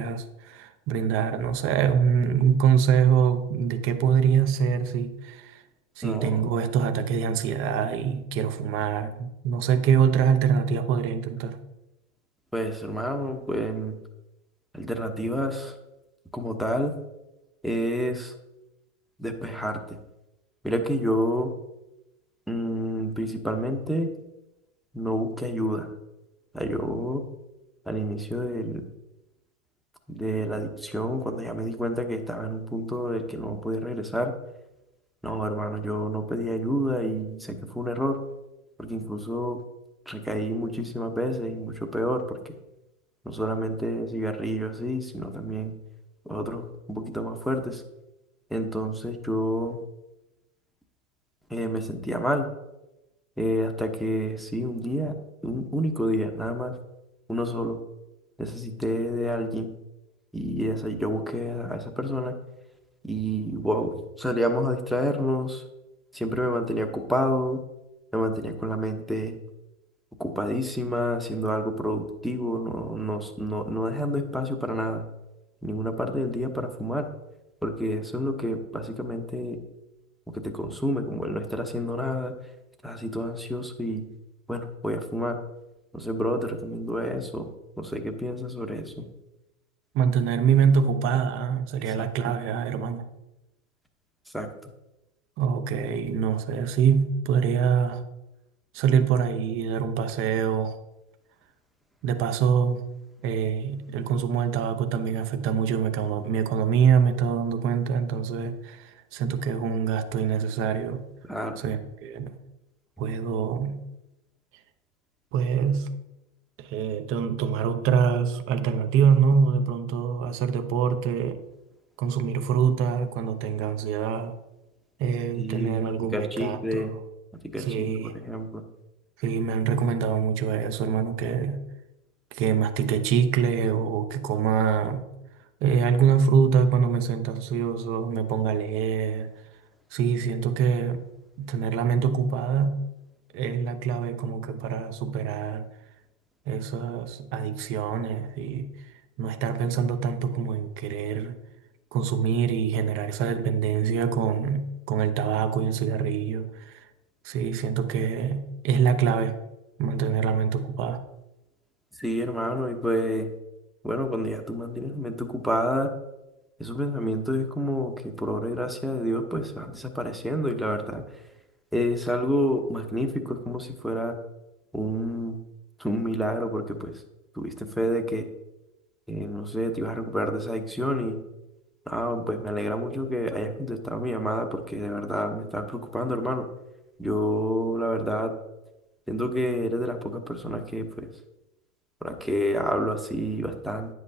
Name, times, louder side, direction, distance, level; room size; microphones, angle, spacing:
voice 1, 0.0-5.6 6.0-11.6 89.9-93.1 95.4-98.0 98.7-100.7 102.0-102.8 103.2-111.0 111.6-112.4 113.0-113.8 115.3-115.9 116.6-121.4 122.0-124.4 125.0-126.9 127.6-128.1 129.2-131.6 132.3-135.1 135.6-139.3 139.9-141.0 141.4-142.8 143.3-145.7 146.5-148.7 149.2-151.4 151.9-156.9 157.2-159.4 159.8-161.0, right 7 dB, 30° right, 0.7 m, -25 dB
voice 2, 6.0-6.5 12.5-14.0 14.7-15.7 16.3-17.0 17.6-18.3 19.2-20.0 20.6-21.5 22.5-24.1 24.9-25.9 26.5-27.3 27.9-28.8 30.1-34.3 35.2-38.2 38.8-39.6 40.1-42.6 43.2-45.7 46.2-47.8 48.5-49.8 51.5-52.5 53.4-55.2 55.4-56.7 57.3-57.8 58.4-59.7 60.3-62.4 63.0-65.6 66.1-67.6 68.1-69.4 70.2-75.0 75.6-77.1 77.6-79.6 80.3-82.3 82.8-84.0 84.5-85.4 85.9-87.5 87.8-89.1 92.0-92.1 94.3-94.7 111.3-111.6 125.3-126.9 127.4-128.6 162.0-163.3 163.8-165.9 166.6-171.2 171.7-174.2 174.7-175.4 175.8-176.9 177.3-178.3 179.1-181.2 181.9-186.5 187.0-188.3 189.1-191.1 192.0-193.9, equal, ahead, 0.9 m, -29 dB
9.8 x 7.8 x 2.7 m
hypercardioid pair, 105°, 40 cm